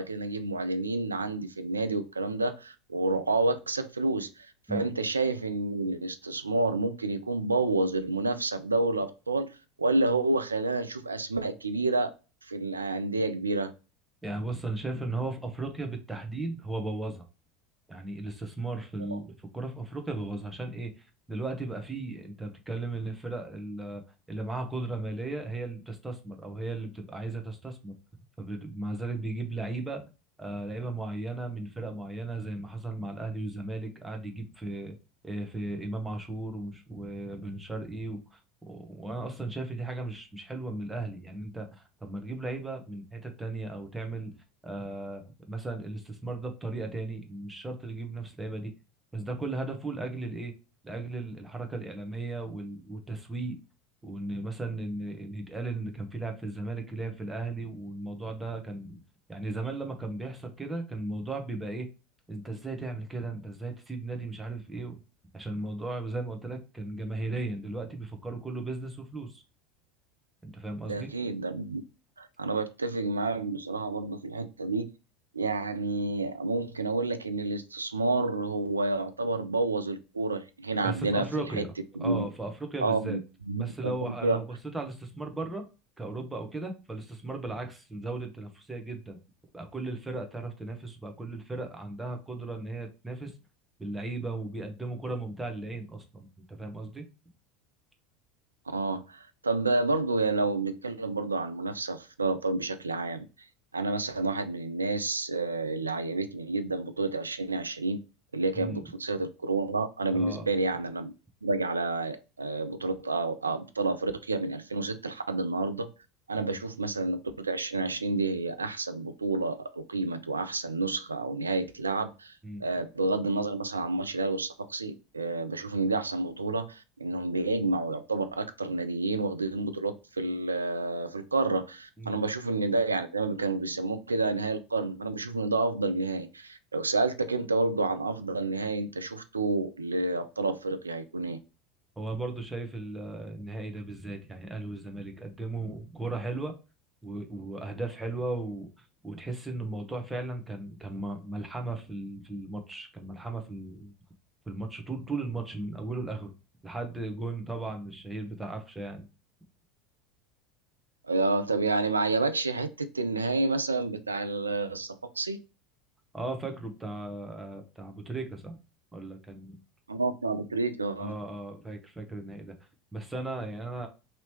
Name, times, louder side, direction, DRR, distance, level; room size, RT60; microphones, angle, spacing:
voice 1, 0.0-9.5 9.8-12.1 12.5-13.7 19.1-19.2 70.9-71.8 72.2-74.9 75.3-81.6 82.0-82.3 82.8-83.2 83.5-83.9 84.2-84.4 98.7-103.3 103.7-108.0 108.3-111.1 111.4-115.9 116.3-141.4 161.1-165.4 169.9-171.1, right 3 dB, 85° right, 10 dB, 0.3 m, -29 dB
voice 2, 14.2-17.3 17.9-24.0 24.3-27.9 28.4-30.0 30.4-35.0 35.2-44.4 44.6-48.7 49.1-50.5 50.8-53.6 54.0-59.0 59.3-61.9 62.3-65.0 65.3-69.4 70.4-71.1 80.8-83.2 83.6-85.6 86.0-89.2 89.5-93.3 93.8-97.1 108.5-108.9 110.1-110.5 116.4-116.6 122.4-122.6 132.0-132.2 142.0-146.5 147.0-153.9 154.5-156.3 156.6-159.1 166.1-168.6 168.9-169.6 171.0-172.6 172.9-173.9, right 2 dB, 10° right, 4 dB, 0.8 m, -36 dB
3.0 x 2.8 x 2.9 m, 0.31 s
figure-of-eight pair, 75°, 0 cm